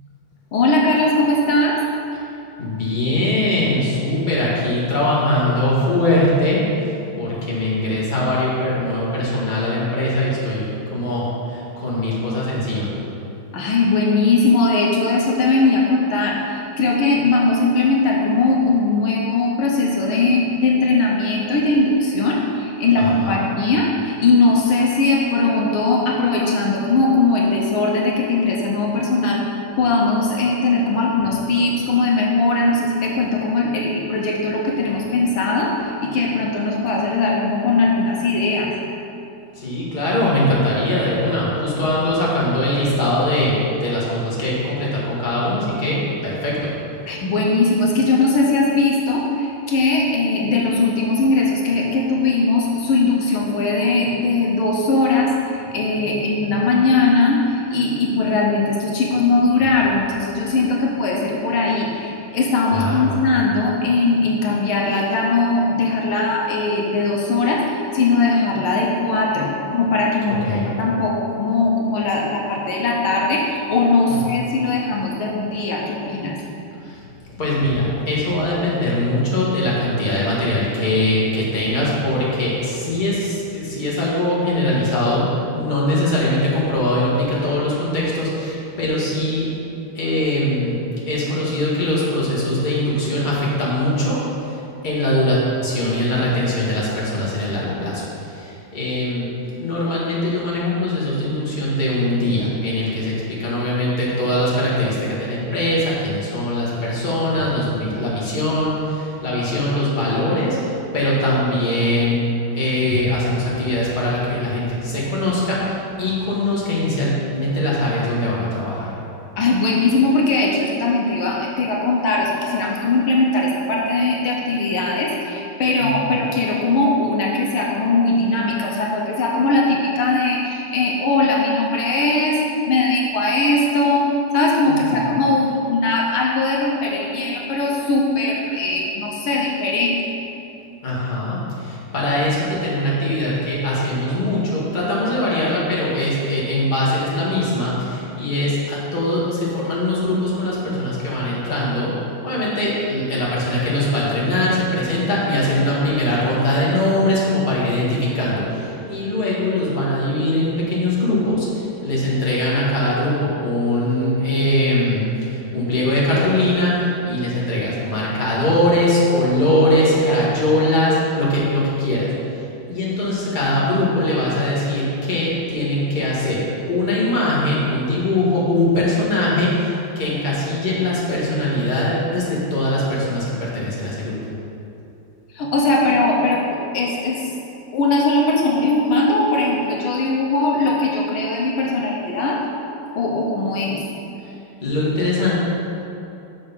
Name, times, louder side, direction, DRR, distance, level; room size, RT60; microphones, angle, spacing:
voice 1, 0.5-1.8 13.5-29.4 29.8-38.7 47.0-76.4 119.4-132.4 132.7-140.0 185.3-187.3 187.7-192.4 192.9-193.8, left 3 dB, 75° left, -2 dB, 1.7 m, -19 dB
voice 2, 2.6-12.9 23.0-23.4 39.5-46.7 55.9-56.7 62.7-63.2 70.2-70.7 74.1-74.2 76.8-77.0 77.4-85.2 85.5-89.5 89.9-99.3 99.6-112.2 112.5-119.0 125.8-126.1 134.7-135.0 140.8-151.9 152.2-184.2 194.2-194.3 194.6-195.4, left 1 dB, 25° left, -7 dB, 1.6 m, -21 dB
6.5 x 5.9 x 5.4 m, 2.8 s
omnidirectional pair, 2.3 m